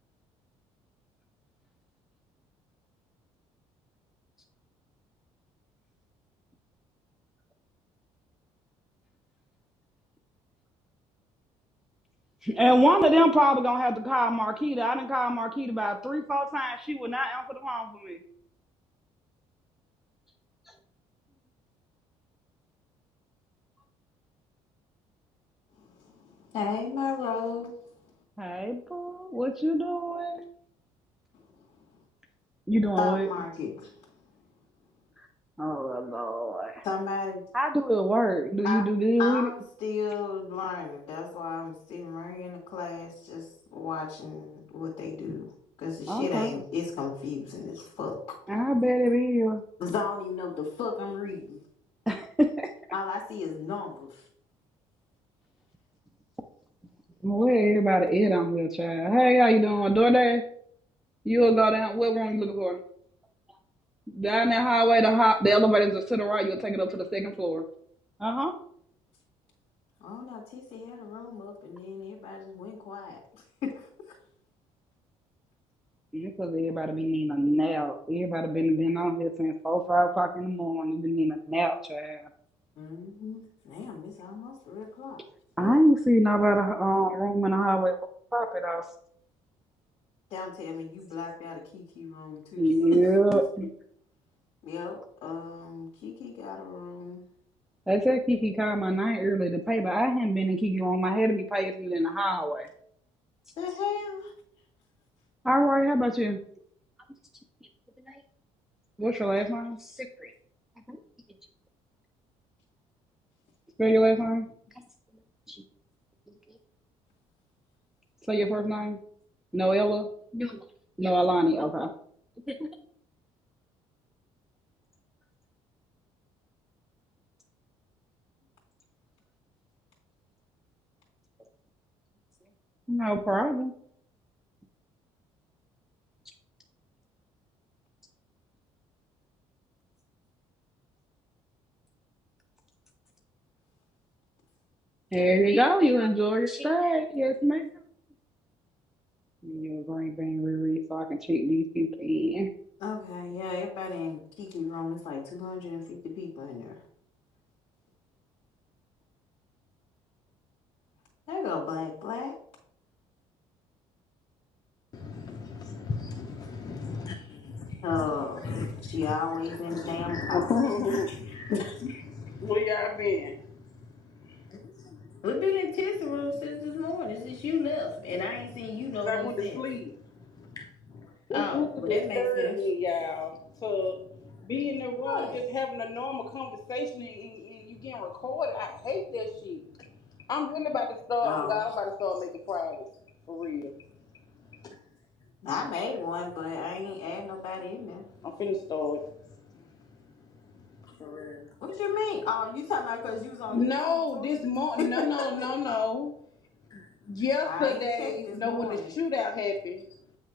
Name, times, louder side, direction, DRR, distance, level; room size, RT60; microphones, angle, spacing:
voice 1, 12.4-18.2 28.4-30.4 32.7-33.3 35.2-35.3 35.6-36.9 37.5-39.5 46.1-46.5 48.5-49.6 52.1-52.7 57.2-60.4 61.3-62.8 64.1-67.6 68.2-68.6 76.1-82.2 85.6-88.0 88.3-88.9 92.6-93.7 97.9-102.7 105.4-106.4 108.1-108.2 109.0-110.3 110.9-111.0 113.8-114.5 115.5-115.6 118.3-119.0 119.5-120.1 120.3-120.6 121.0-121.9 122.5-122.7 132.9-133.7 145.1-147.6 149.4-152.5, equal, 5° right, 5 dB, 0.4 m, -25 dB
voice 2, 26.0-27.7 33.0-34.0 36.8-37.4 38.6-38.9 39.2-45.5 45.8-48.4 49.8-51.6 52.9-54.2 70.0-74.2 82.8-85.2 85.6-85.8 90.3-93.0 93.3-93.4 94.6-97.2 103.6-104.3 109.4-109.5 152.8-156.8 161.3-162.3 167.8-170.5 170.9-172.1 175.2-179.6 181.3-182.5 185.0-185.4 191.2-191.6 195.4-198.0 201.6-204.4 204.8-205.5 207.4-208.9, left 5 dB, 55° left, -5 dB, 1.9 m, -34 dB
voice 3, 164.9-168.1 168.4-169.1 169.4-171.5 172.1-173.8 174.2-175.1 179.0-179.9 180.4-189.6 190.3-192.8 193.3-193.7 194.6-194.8 198.2-199.0 199.5-199.6 200.8-201.4 203.5-206.1 206.7-209.8, left 4 dB, 35° left, 2 dB, 0.7 m, -32 dB
8.3 x 5.6 x 3.1 m, 0.65 s
cardioid pair, 140°, 12 cm